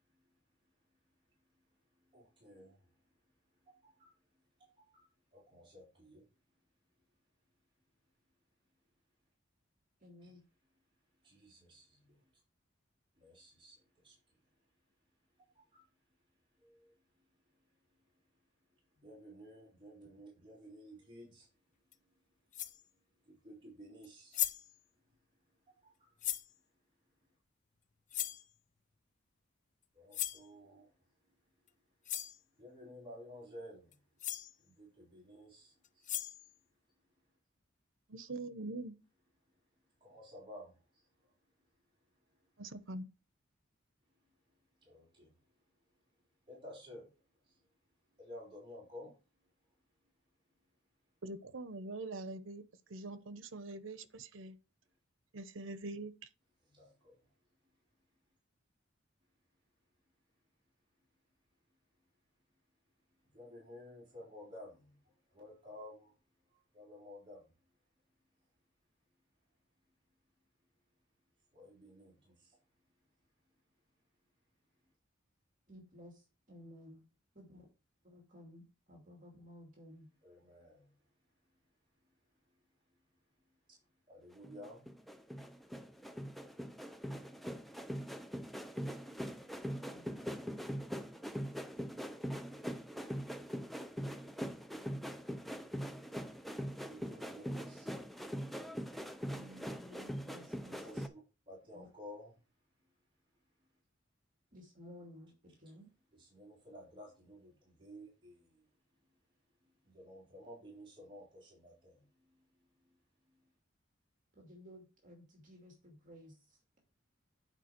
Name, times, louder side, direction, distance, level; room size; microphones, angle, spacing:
voice 1, 2.1-2.8 3.7-4.1 4.9-6.3 11.2-12.2 13.2-14.2 15.4-15.8 16.6-16.9 18.9-21.5 23.3-24.8 25.8-26.1 30.0-30.9 32.6-33.9 34.6-36.5 40.0-41.3 44.8-45.3 46.5-47.1 47.4-47.6 48.2-49.1 56.7-57.2 63.3-66.1 66.5-67.5 71.5-72.6 80.2-80.9 83.7-83.8 84.1-84.9 96.8-97.9 100.8-101.2 101.5-102.3 106.1-108.6 109.8-112.0, left 1 dB, 25° right, 3.6 m, -54 dB
voice 2, 10.0-10.4 75.7-77.0 77.3-77.7 78.0-80.1 89.9-90.1 99.3-100.9 101.7-101.9 104.5-105.9 114.3-116.8, left 1 dB, 45° right, 2.5 m, -56 dB
sound 1, 21.9-22.0 22.5-22.8 24.0-24.1 24.3-24.7 26.2-26.5 28.1-28.5 30.1-30.5 31.7-31.8 32.1-32.4 33.9-34.0 34.2-34.5 35.8-36.5, left 11 dB, 40° left, 0.6 m, -37 dB
voice 3, 38.1-38.9 42.6-43.1 51.2-54.6 55.3-56.1, right 2 dB, 85° right, 0.8 m, -44 dB
sound 2, 84.3-101.1, equal, ahead, 0.6 m, -42 dB
9.1 x 4.9 x 4.5 m
head